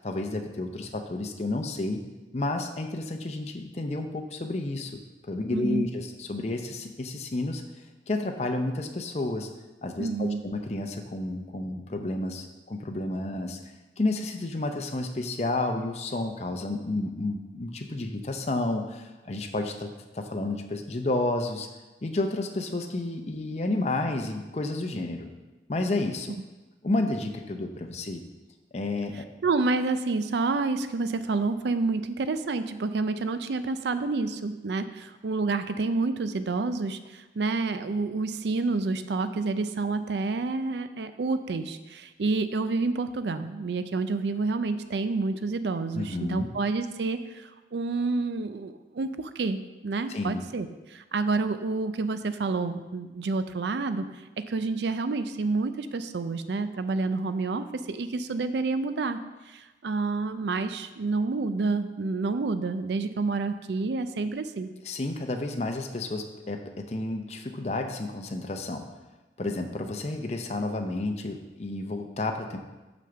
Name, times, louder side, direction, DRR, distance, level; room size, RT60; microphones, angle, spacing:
voice 1, 0.0-2.0 2.3-7.6 8.1-9.5 9.8-13.6 14.0-21.7 22.0-25.3 25.7-26.3 26.8-28.2 28.7-29.3 45.9-46.5 50.1-50.4 64.8-68.8 69.4-72.6, left 2 dB, 35° left, 4 dB, 0.6 m, -31 dB
voice 2, 5.5-5.9 10.0-10.4 29.4-54.2 54.5-59.2 59.5-64.7, right 3 dB, 75° right, 10 dB, 0.5 m, -29 dB
6.3 x 5.1 x 6.9 m, 1.1 s
head